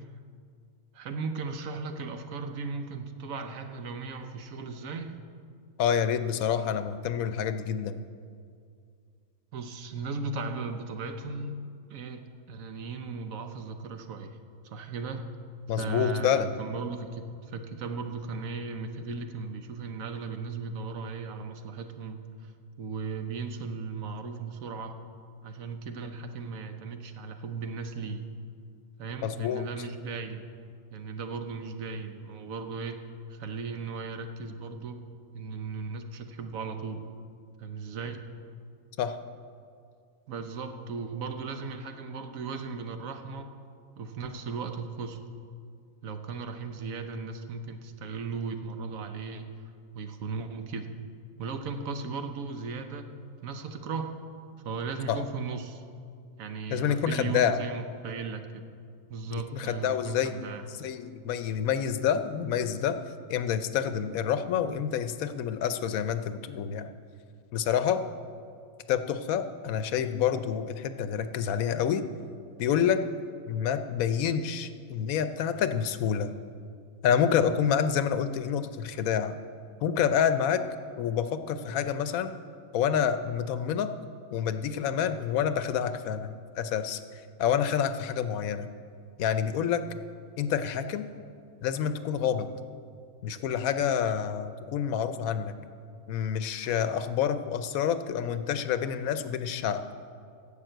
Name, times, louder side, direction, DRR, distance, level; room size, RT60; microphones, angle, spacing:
voice 1, 0.9-5.2 9.5-11.6 11.9-14.4 14.6-15.3 15.7-22.5 22.8-24.9 25.4-28.3 29.0-30.4 30.9-33.0 33.3-35.1 35.3-37.1 37.6-38.2 40.3-43.5 44.0-45.2 46.0-49.5 49.9-50.9 51.4-53.1 53.4-54.2 54.6-55.8 56.4-58.7 59.1-60.6, right 4 dB, 75° right, 7 dB, 1.2 m, -37 dB
voice 2, 5.8-8.0 15.7-16.5 29.2-29.6 39.0-39.2 55.1-55.2 56.7-57.6 59.3-60.4 60.8-63.0 63.3-66.9 67.5-68.0 68.9-72.0 72.6-73.0 73.5-76.3 77.0-79.4 79.8-80.6 81.0-82.3 82.7-83.9 84.3-87.0 87.4-88.7 89.2-89.8 90.4-91.1 91.6-92.5 93.2-95.5 96.1-99.8, left 8 dB, 80° left, 11 dB, 1.1 m, -28 dB
11.0 x 7.2 x 7.8 m, 2.3 s
omnidirectional pair, 1.5 m